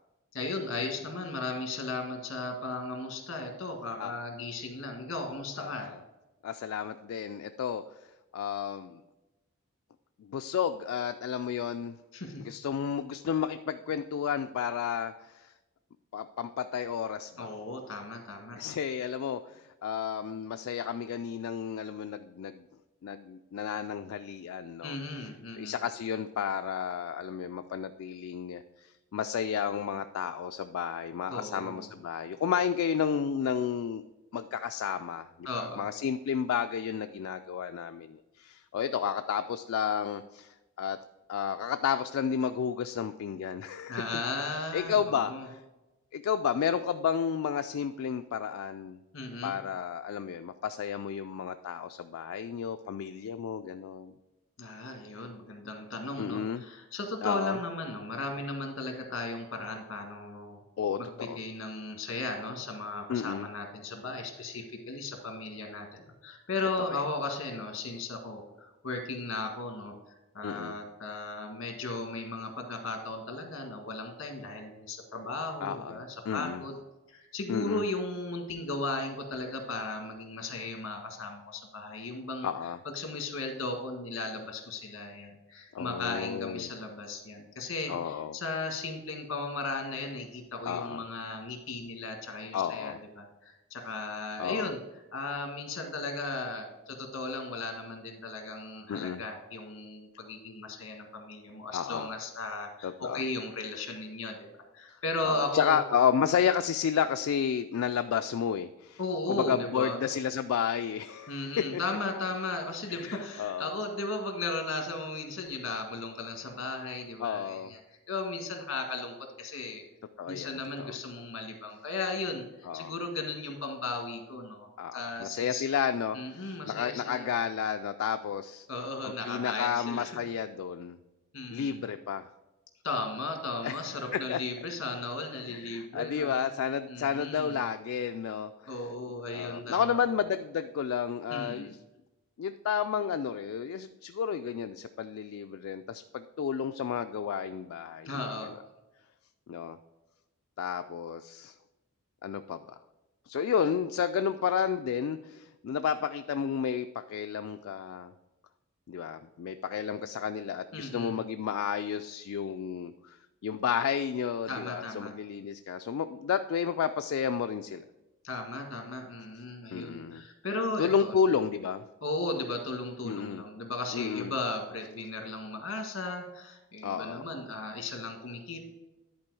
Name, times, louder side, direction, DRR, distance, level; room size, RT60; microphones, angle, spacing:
voice 1, 0.3-5.9 12.1-12.4 17.4-18.6 24.8-25.8 31.3-31.9 35.4-35.8 43.9-45.5 49.1-49.5 54.6-60.6 61.0-69.9 70.3-76.8 77.1-82.5 82.9-94.8 95.1-104.5 104.7-105.8 109.0-110.0 111.3-119.8 120.3-125.7 126.1-127.4 128.7-130.2 131.3-131.8 132.8-136.5 136.9-137.6 138.7-140.0 141.3-141.7 148.0-148.6 160.7-161.2 164.5-165.1 168.2-171.1 172.0-178.6, left 3 dB, 65° left, 4 dB, 1.5 m, -36 dB
voice 2, 5.6-6.0 6.4-7.8 8.3-9.0 10.2-12.0 12.4-15.5 16.1-17.5 18.6-22.6 23.0-25.0 25.5-34.0 34.3-41.0 41.3-44.2 44.7-45.6 46.1-49.0 49.4-54.1 56.2-56.6 57.2-57.6 60.8-61.0 61.3-61.4 63.1-63.5 66.8-67.0 70.4-70.8 75.6-76.6 77.5-77.8 82.4-82.8 85.7-86.7 87.9-88.4 90.7-91.0 92.5-93.0 94.4-94.7 98.9-99.2 101.7-102.1 102.8-103.2 104.9-109.0 109.3-111.8 112.9-113.7 117.2-117.7 120.2-120.5 120.8-121.0 122.7-122.9 124.8-128.7 129.0-131.0 131.5-132.3 133.6-134.4 135.5-138.8 139.3-141.8 142.4-148.6 149.5-149.8 150.6-151.5 152.2-152.6 153.3-158.1 158.9-163.2 163.4-167.8 169.7-170.2 170.8-171.8 173.0-173.4 173.9-174.3 176.8-177.2, left 8 dB, 80° left, 9 dB, 0.3 m, -31 dB
10.5 x 4.4 x 4.7 m, 1.0 s
head